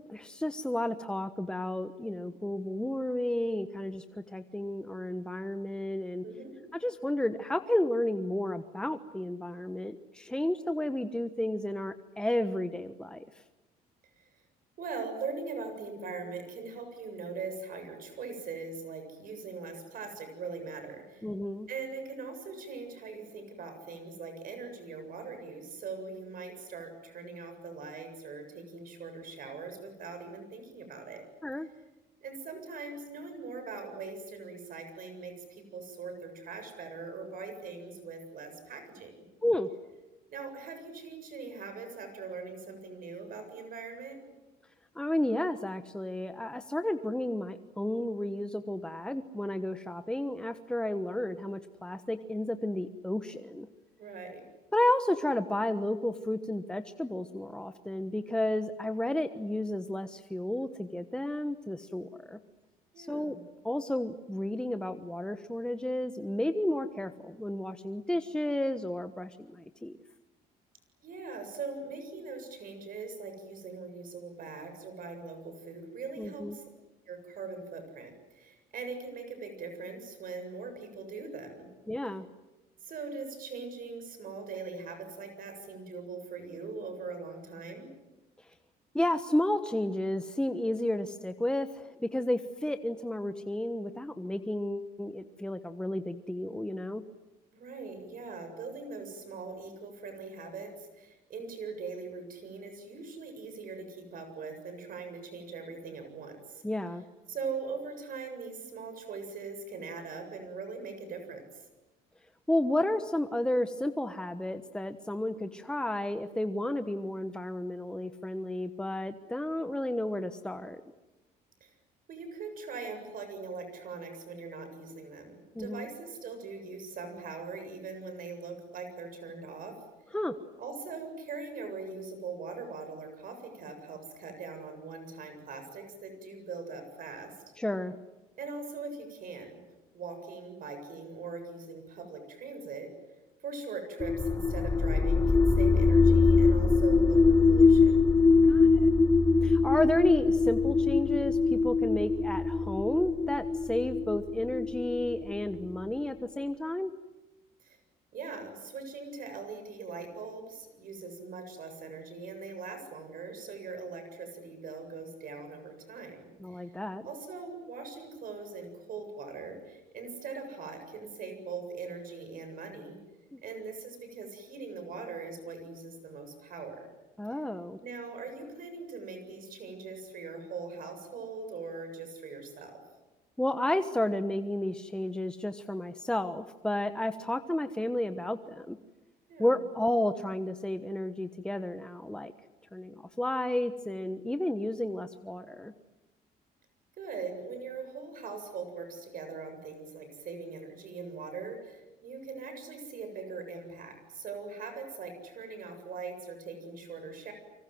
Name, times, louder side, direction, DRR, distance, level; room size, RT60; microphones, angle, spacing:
voice 1, 0.1-6.2 6.8-13.2 21.2-21.7 31.4-31.7 39.4-39.7 44.9-53.7 54.7-62.4 63.0-63.4 63.6-70.0 76.2-76.6 81.9-82.3 88.9-97.0 106.6-107.1 112.5-120.8 125.5-125.9 130.1-130.4 137.6-138.0 148.4-148.7 149.4-156.9 166.4-167.1 173.3-173.4 177.2-177.8 183.4-188.8 189.4-192.3 192.7-195.7, left 1 dB, 5° left, 8 dB, 1.2 m, -32 dB
voice 2, 6.2-6.5 14.2-14.3 14.8-21.3 21.7-31.2 32.2-39.2 40.3-44.2 54.0-54.4 62.9-63.4 71.0-76.7 77.1-81.7 82.8-87.9 97.5-106.6 107.3-111.7 121.6-121.7 122.1-129.8 130.6-137.4 138.4-139.6 139.9-142.9 143.4-147.9 157.6-157.8 158.1-166.7 167.0-173.0 173.4-176.9 177.8-182.8 189.3-189.6 197.0-207.3, right 4 dB, 55° right, 8 dB, 7.7 m, -41 dB
sound 1, 144.0-155.8, left 4 dB, 20° left, 1.4 m, -23 dB
30.0 x 25.0 x 7.9 m, 1.1 s
cardioid pair, 110°, 17 cm